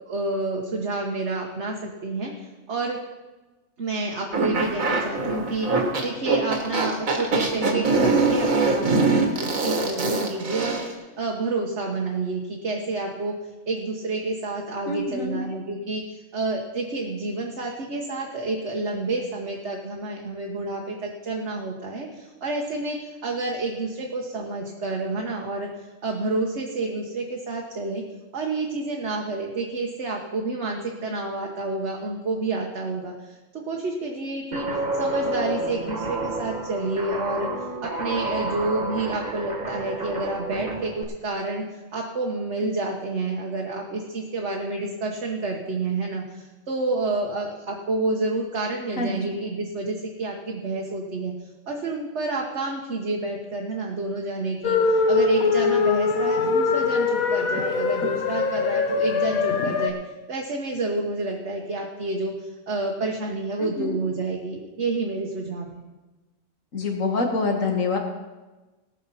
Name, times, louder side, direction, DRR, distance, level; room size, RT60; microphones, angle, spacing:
voice 1, 0.1-3.0 3.8-13.3 13.7-28.0 28.3-59.9 60.3-65.8, right 3 dB, 55° right, -1 dB, 1.5 m, -29 dB
sound 1, 4.3-10.9, right 3 dB, 75° right, 2.0 m, -23 dB
voice 2, 14.9-15.4 49.0-49.4 63.6-64.0 66.7-68.0, left 3 dB, 65° left, 2 dB, 2.1 m, -26 dB
Guitar, 34.5-41.0, right 2 dB, 35° right, 1.3 m, -30 dB
sound 2, 54.6-59.9, left 5 dB, 85° left, 1.4 m, -22 dB
18.5 x 6.4 x 5.6 m, 1.1 s
omnidirectional pair, 1.4 m